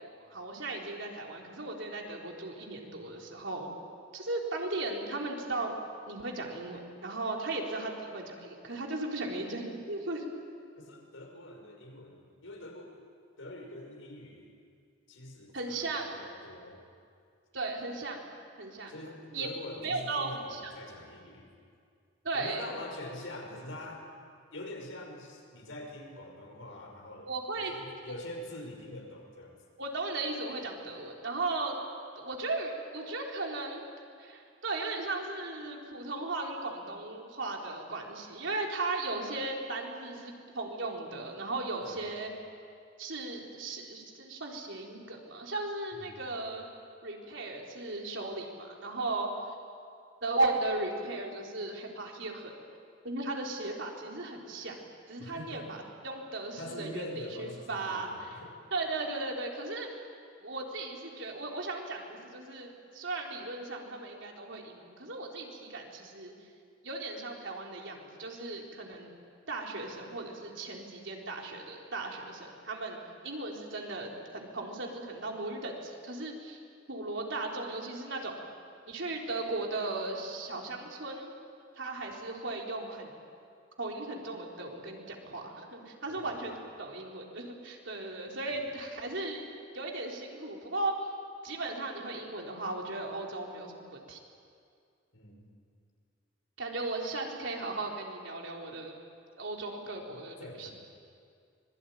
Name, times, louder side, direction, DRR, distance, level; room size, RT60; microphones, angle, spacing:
voice 1, 0.0-3.7 4.1-5.7 6.1-10.3 15.5-16.1 17.5-18.2 18.6-18.9 19.3-19.5 19.8-20.7 22.2-22.7 27.2-27.7 29.8-31.8 32.2-33.9 34.2-42.3 43.0-46.6 47.0-49.3 50.2-52.6 53.0-54.8 55.1-57.1 57.4-58.4 58.7-59.9 60.4-66.3 66.8-69.1 69.5-73.0 73.2-76.6 76.9-78.4 78.9-81.3 81.8-83.1 83.8-89.4 89.7-91.0 91.4-94.2 96.6-98.9 99.4-100.7, right 2 dB, 70° right, 0 dB, 4.0 m, -36 dB
voice 2, 10.8-13.0 13.4-14.5 15.1-16.8 18.9-21.5 22.3-24.1 24.5-29.6 41.8-42.1 45.9-46.2 55.2-55.7 56.5-58.5 86.1-86.4 88.5-88.6 95.1-95.4 100.1-100.7, left 1 dB, 90° left, 1 dB, 5.8 m, -45 dB
25.0 x 21.5 x 9.4 m, 2.3 s
head